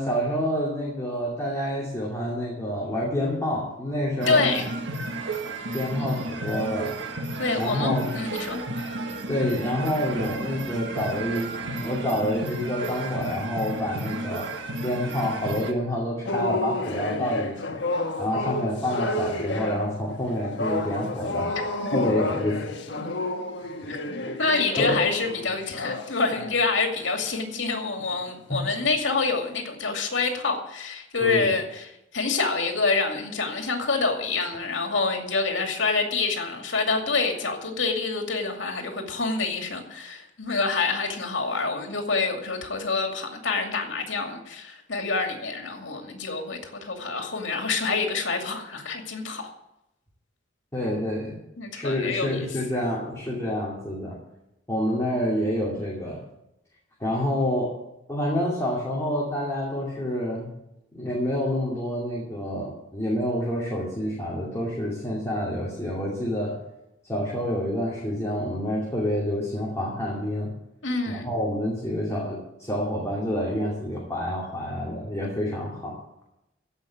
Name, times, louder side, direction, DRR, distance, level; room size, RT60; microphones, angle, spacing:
voice 1, 0.0-4.6 5.7-7.0 7.6-8.1 9.3-11.5 11.8-14.5 14.8-17.8 18.2-21.5 21.9-22.6 22.9-23.1 24.8-25.0 28.5-28.6 31.2-31.5 50.7-51.4 51.7-54.2 54.7-56.2 57.0-57.8 58.1-60.5 60.9-66.6 67.1-70.5 71.1-76.0, equal, 15° left, -5 dB, 2.7 m, -28 dB
sound 1, 4.2-15.7, right 2 dB, 75° right, 1.4 m, -33 dB
voice 2, 4.3-4.7 6.0-6.1 7.4-8.6 21.9-22.0 23.9-49.4 51.6-52.5 70.8-71.3, left 4 dB, 85° left, 3 dB, 2.4 m, -27 dB
sound 2, 16.3-26.6 27.2-27.4 28.0-28.3 28.7-29.0, left 2 dB, 70° left, 1.4 m, -30 dB
15.5 x 5.7 x 8.7 m, 0.87 s
head